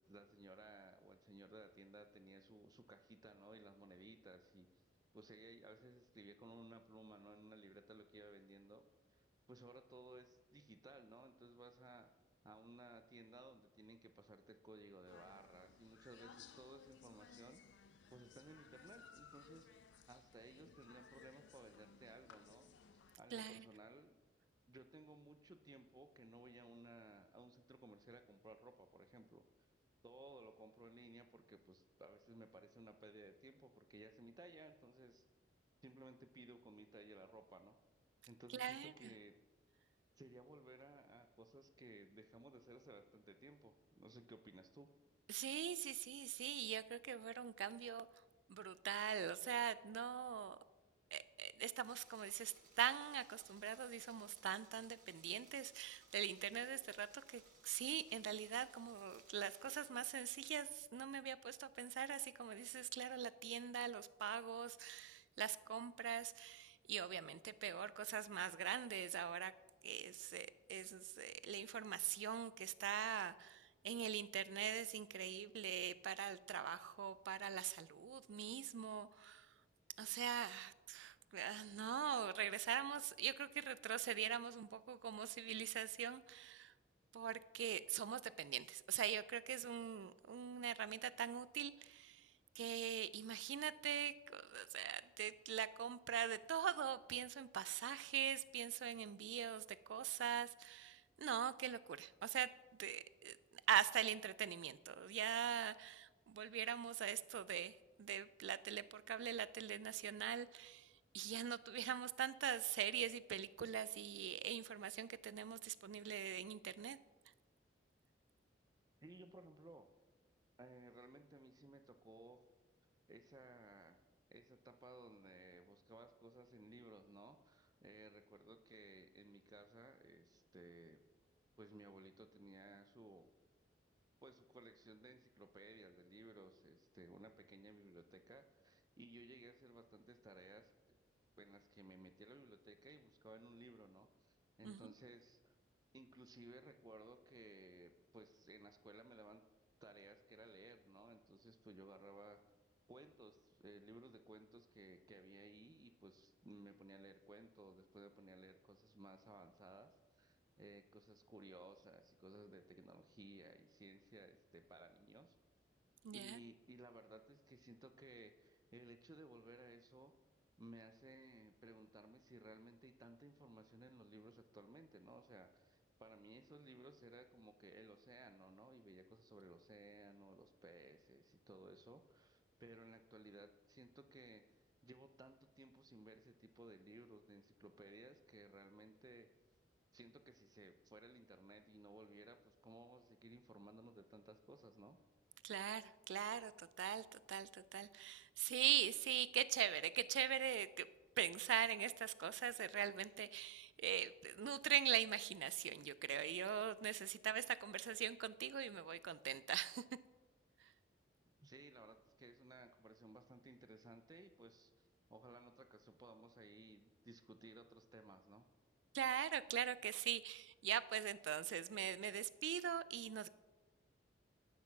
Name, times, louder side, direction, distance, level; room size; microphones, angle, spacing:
voice 1, 0.0-4.7 5.1-8.8 9.5-12.1 12.4-17.6 18.1-19.7 20.1-22.7 23.2-24.2 24.7-29.4 30.0-35.2 35.8-37.8 38.3-39.4 40.2-44.9 119.0-119.8 120.6-122.4 123.1-124.0 124.3-131.0 131.6-133.3 134.2-140.7 141.4-145.6 145.9-149.4 149.8-152.4 152.9-165.4 166.1-170.1 170.6-184.4 184.8-189.3 189.9-195.0 211.4-218.5, right 2 dB, 20° right, 0.5 m, -60 dB
raw recital applausehowling, 15.1-23.2, left 7 dB, 80° left, 0.4 m, -62 dB
voice 2, 23.3-23.7 38.5-39.1 45.3-48.1 48.5-50.6 51.1-69.5 69.8-79.5 80.0-86.7 87.1-92.3 92.6-102.5 102.8-103.4 103.7-117.0 144.6-144.9 166.0-166.4 195.4-200.9 201.2-209.8 210.6-210.7 218.9-223.3, right 9 dB, 85° right, 0.3 m, -42 dB
sound 1, 51.8-59.9, right 5 dB, 45° right, 1.3 m, -67 dB
9.6 x 5.9 x 5.8 m
head